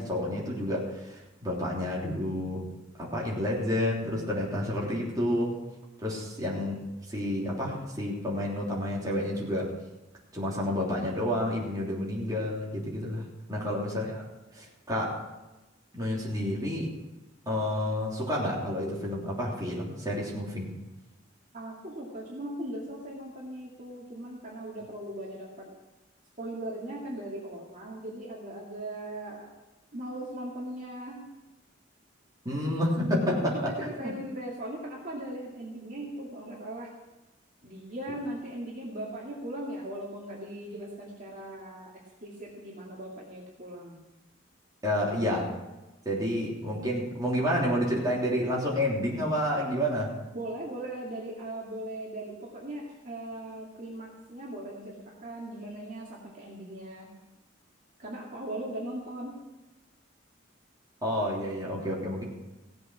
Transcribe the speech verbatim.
cowoknya itu juga bapaknya dulu apa in legend, terus ternyata seperti itu. Terus yang si apa si pemain utamanya ceweknya juga cuma sama bapaknya doang, ibunya udah meninggal gitu-gitu lah. Nah kalau misalnya Kak Noyon sendiri uh, suka nggak kalau itu film apa film series movie? Aku suka, cuma aku nggak selesai nontonnya itu, cuman karena udah terlalu banyak dapat spoilernya kan dari orang, jadi agak-agak males nontonnya. Hmm. Soalnya kenapa dari endingnya itu kalau nggak salah dia nanti endingnya bapaknya pulang ya, walaupun nggak dijelaskan secara eksplisit gimana bapaknya itu pulang. Uh, iya, jadi mungkin mau gimana nih, mau diceritain dari langsung ending apa gimana? Boleh, boleh dari uh, boleh dari pokoknya uh, klimaksnya boleh diceritakan gimana nya sampai ke endingnya. Karena aku awalnya udah nonton. Oh iya iya, oke oke mungkin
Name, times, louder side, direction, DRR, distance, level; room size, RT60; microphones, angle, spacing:
voice 1, 0.0-2.6 3.0-5.6 6.0-9.7 10.3-13.2 13.5-14.2 14.5-15.1 15.9-16.9 17.5-20.7 32.4-33.6 34.0-34.1 44.8-45.5 46.0-50.1 61.0-62.2, left 1 dB, 20° right, -4 dB, 3.1 m, -30 dB
voice 2, 21.5-25.7 26.4-29.5 29.9-31.2 32.9-36.9 37.6-44.0 50.3-57.1 58.0-59.4, right 1 dB, 40° right, -4 dB, 2.3 m, -39 dB
17.0 x 7.8 x 6.2 m, 1.1 s
head